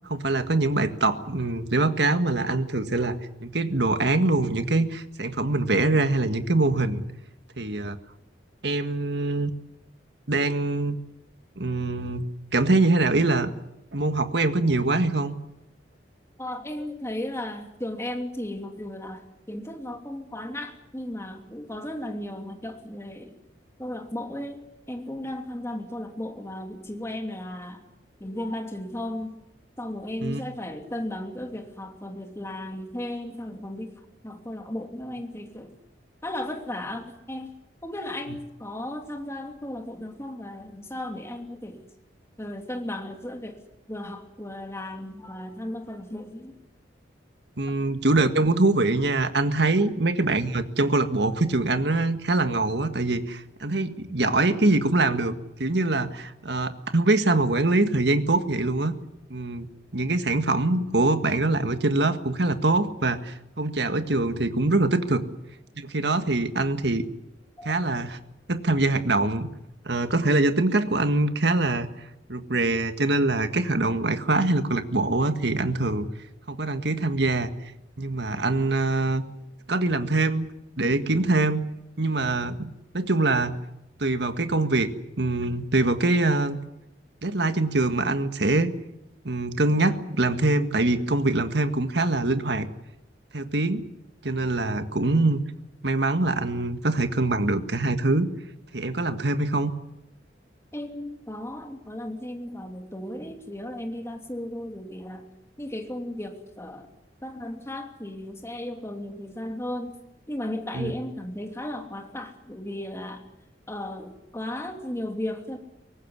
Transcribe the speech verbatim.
Không phải là có những bài tập ừm, để báo cáo, mà là anh thường sẽ là những cái đồ án luôn, những cái sản phẩm mình vẽ ra hay là những cái mô hình. Thì ờ, em đang ừm, cảm thấy như thế nào, ý là môn học của em có nhiều quá hay không? Ờ, em thấy là trường em thì mặc dù là kiến thức nó không quá nặng nhưng mà cũng có rất là nhiều hoạt động về câu lạc bộ ấy. Em cũng đang tham gia một câu lạc bộ và vị trí của em là thành viên ban truyền thông. Xong rồi em sẽ Ừm, phải cân bằng giữa việc học và việc làm thêm, xong rồi còn đi học câu lạc bộ nữa, em thấy kiểu rất là vất vả. Em không biết là anh có tham gia các câu lạc bộ được không và làm sao để anh có thể ờ, cân bằng được giữa việc vừa học vừa làm và tham gia câu lạc bộ nữa. ừm, chủ đề của em cũng thú vị nha. Anh thấy mấy cái bạn mà trong câu lạc bộ của trường anh á khá là ngầu á, tại vì anh thấy giỏi cái gì cũng làm được, kiểu như là ờ, anh không biết sao mà quản lý thời gian tốt vậy luôn á. Ừm, những cái sản phẩm của bạn đó làm ở trên lớp cũng khá là tốt, và phong trào ở trường thì cũng rất là tích cực. Trong khi đó thì anh thì khá là ít tham gia hoạt động. Ờ, có thể là do tính cách của anh khá là rụt rè, cho nên là các hoạt động ngoại khóa hay là câu lạc bộ á, thì anh thường không có đăng ký tham gia. Nhưng mà anh ờ, có đi làm thêm để kiếm thêm. Nhưng mà nói chung là tùy vào cái công việc, ừm, tùy vào cái ờ, deadline trên trường mà anh sẽ ừm, cân nhắc làm thêm, tại vì công việc làm thêm cũng khá là linh hoạt theo tiếng, cho nên là cũng may mắn là anh có thể cân bằng được cả hai thứ. Thì em có làm thêm hay không? Em có em có làm thêm vào buổi tối ấy. Chủ yếu là em đi gia sư thôi, bởi vì là những cái công việc ở các năm khác thì nó sẽ yêu cầu nhiều thời gian hơn, nhưng mà hiện tại thì em Ừm, cảm thấy khá là quá tải bởi vì là ờ, quá nhiều việc.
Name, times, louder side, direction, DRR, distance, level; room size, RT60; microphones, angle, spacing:
voice 1, 0.1-3.2 3.4-7.0 7.6-8.0 8.6-9.5 10.3-11.0 11.6-12.2 12.5-13.5 13.9-15.3 30.2-30.4 47.6-55.3 55.6-58.9 59.3-59.7 59.9-65.2 65.8-67.1 67.7-68.2 68.5-69.5 69.9-71.9 72.3-76.1 76.5-77.5 78.0-79.2 79.7-80.5 80.8-81.6 82.0-83.6 84.0-84.9 85.2-86.6 87.2-88.7 89.3-92.7 93.3-93.8 94.2-95.4 95.8-98.3 98.7-99.7 110.7-110.9, right 2 dB, 65° right, 9 dB, 1.7 m, -24 dB
voice 2, 16.4-23.3 23.8-24.6 24.9-27.8 28.2-29.3 29.8-33.9 34.2-35.7 36.2-37.5 37.8-41.8 42.4-43.6 43.9-46.5 49.8-49.9 67.6-67.7 100.7-105.3 105.6-106.9 107.2-109.9 110.3-113.2 113.7-115.6, left 1 dB, 15° left, 4 dB, 2.9 m, -35 dB
23.5 x 19.0 x 9.8 m, 0.87 s
head